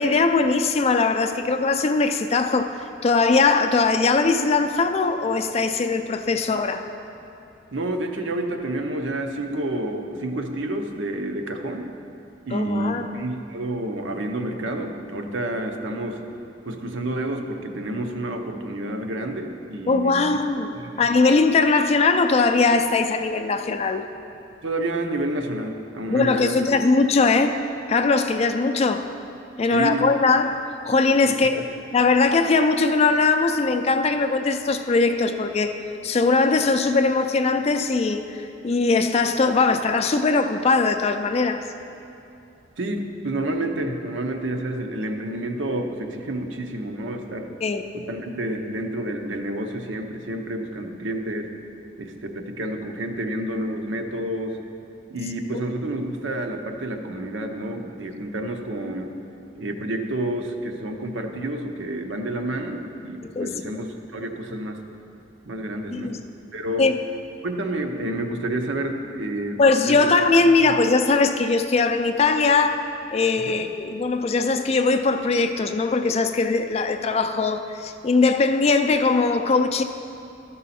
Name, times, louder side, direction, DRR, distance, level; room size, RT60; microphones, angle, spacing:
voice 1, 0.0-2.8 3.0-6.8 12.5-13.1 19.9-20.7 21.0-24.0 26.1-27.6 27.9-29.0 29.6-31.6 31.9-35.8 36.0-41.6 47.6-47.8 63.2-63.5 65.9-66.2 66.8-66.9 69.6-79.8, left 3 dB, 35° left, 8 dB, 0.3 m, -20 dB
voice 2, 7.7-11.9 12.4-16.2 16.6-20.3 20.8-21.0 24.6-26.7 29.7-30.1 31.3-31.4 42.8-47.5 47.9-51.5 52.0-54.6 55.1-59.1 59.6-64.8 65.4-66.1 66.5-66.9 67.4-70.0 70.6-70.7 73.4-73.6, right 1 dB, 80° right, 4 dB, 0.8 m, -29 dB
13.0 x 5.5 x 4.2 m, 2.7 s
head